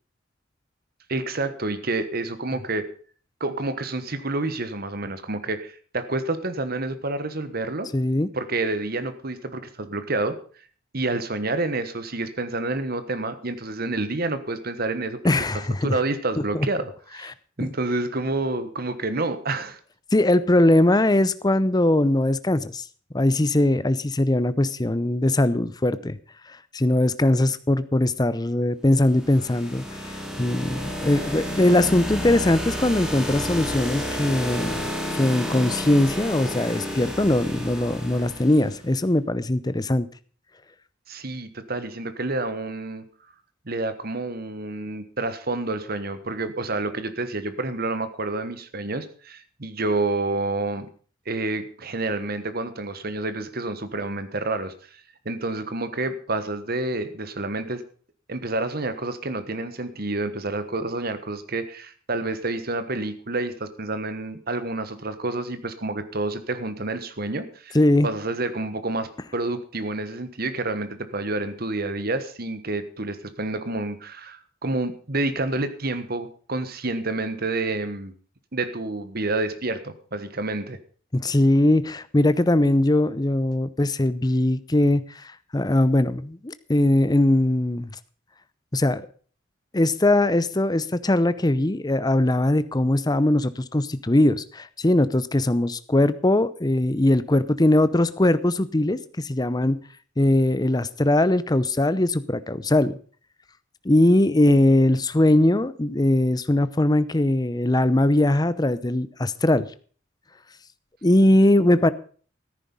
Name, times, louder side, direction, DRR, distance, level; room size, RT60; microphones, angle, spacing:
voice 1, 1.1-2.9 3.4-7.9 8.3-10.4 10.9-15.3 15.8-17.3 17.6-19.8 41.1-43.0 43.7-50.9 51.3-57.8 58.3-67.8 68.0-78.1 78.5-80.8, right 2 dB, 50° right, 11 dB, 1.3 m, -29 dB
voice 2, 7.9-8.3 15.2-15.9 16.5-16.7 17.6-17.7 20.1-22.9 23.1-26.2 26.7-29.8 30.4-34.8 35.2-40.1 67.7-68.1 81.2-85.0 85.5-87.9 88.7-89.0 89.7-99.8 100.2-103.0 103.8-109.6 111.0-111.9, left 1 dB, 20° left, 15 dB, 0.6 m, -20 dB
sound 1, 29.0-38.9, equal, 5° right, 2.9 m, -31 dB
14.0 x 10.0 x 5.5 m, 0.43 s
head